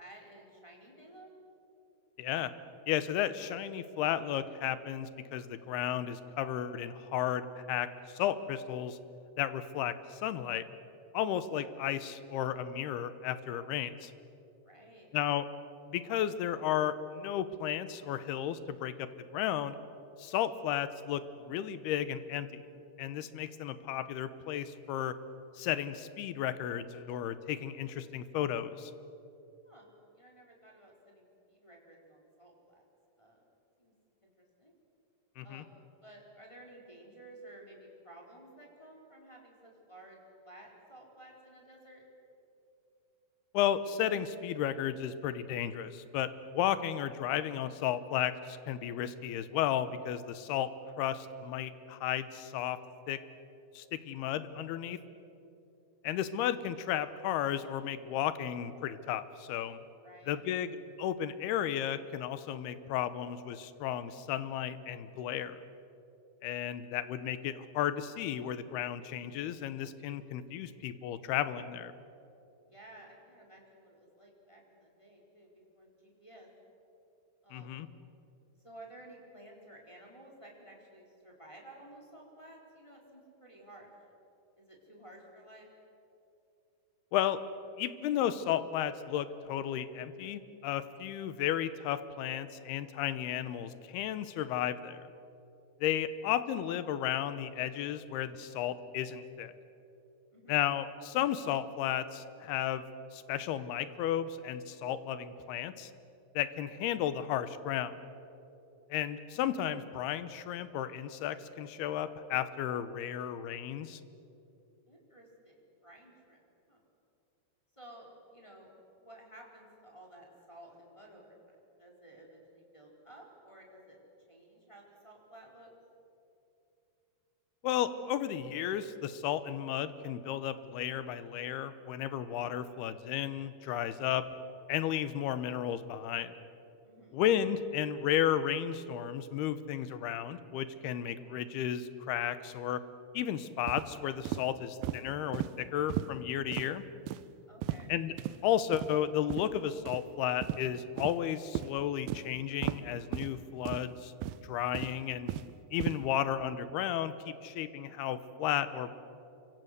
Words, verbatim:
and shiny they look? Yeah. Yeah, so that shiny flat look happens because the ground is covered in hard, packed salt crystals that reflect sunlight, almost like ice or a mirror after it rains. Right. Now, because there are no plants or hills to break up the ground, salt flats look really big and empty. And this makes them a popular place for setting speed records or taking interesting photos. Huh. You know, I never thought about setting speed records on salt flats. Uh, seems interesting. hmm Um, but are there any dangers or maybe problems that come from having such large flat salt flats in a desert? Well, setting speed records is pretty dangerous, but walking or driving on salt flats can be risky as well because the salt crust might hide soft, thick, sticky mud underneath. And this mud can trap cars or make walking pretty tough. So, the Right. big open area can also make problems with strong sunlight and glare. And that would make it hard to see where the ground changes, and this can confuse people traveling there. Yeah, I can't imagine what it was like back in the day too, before the G P S. Um, hmm so are there any plants or animals that could actually survive out on those salt flats? You know, it seems pretty harsh. Is it too harsh for life? Well, even though salt flats look totally empty, a few very tough plants and tiny animals can survive there. They often live around the edges where the salt isn't thick. Mhm. Now, some salt flats have special microbes and salt loving plants that can handle the harsh ground. And sometimes brine shrimp or insects can show up after rare rains. Interesting. Brine shrimp. Huh. So, you know, what happens to all that salt and mud over time? Does it eventually build up or does it change how the salt flat looks? Well, over the years, the salt and mud can build up layer by layer whenever water floods in, dries up, and leaves more minerals behind. Mhm. Wind and rare rainstorms move things around, which can make ridges, cracks, or even spots where the salt is thinner or thicker from year to year. Okay. And also, the look of a salt flat is always slowly changing as new floods, drying, and even water underground keep shaping how flat or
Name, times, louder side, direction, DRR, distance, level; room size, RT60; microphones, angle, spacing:
voice 1, 0.0-1.3 14.6-15.1 29.6-29.9 30.1-32.8 33.2-33.5 33.8-33.9 34.2-34.7 35.4-35.7 36.0-42.0 60.0-60.7 72.6-76.5 77.4-77.7 78.6-83.9 84.6-85.7 100.3-100.5 114.9-116.4 116.7-116.8 117.7-124.0 124.3-125.7 136.8-137.2 147.5-147.9, right 1 dB, 5° left, -1 dB, 4.1 m, -54 dB
voice 2, 2.2-2.5 2.9-9.0 9.4-10.7 11.1-14.1 15.1-15.5 15.9-19.8 20.2-22.6 23.0-25.1 25.6-28.9 35.4-35.6 43.5-50.7 51.0-52.8 53.1-53.2 53.7-55.0 56.0-59.8 60.3-60.7 61.0-65.6 66.4-71.9 77.5-77.9 87.1-87.4 87.8-95.1 95.8-99.5 100.5-102.8 103.1-105.9 106.3-108.0 108.9-114.0 127.6-134.3 134.7-136.3 137.1-142.8 143.1-146.8 147.9-148.1 148.4-154.1 154.4-155.3 155.7-159.0, left 10 dB, 80° left, 13 dB, 2.9 m, -33 dB
sound 1, 143.7-143.9 144.3-144.4 144.8-145.0 145.3-145.5 145.9-146.1 146.5-146.7 147.1-147.2 147.6-147.9 148.2-148.3 148.7-148.9 149.3-149.4 149.9-150.0 150.4-150.6 151.0-151.2 151.6-151.7 152.1-152.2 152.6-152.8 153.1-153.3 153.7-153.9 154.2-154.4 154.8-155.5 155.8-156.0, right 14 dB, 75° right, 2.4 m, -35 dB
27.0 x 24.5 x 8.2 m, 2.8 s
omnidirectional pair, 4.7 m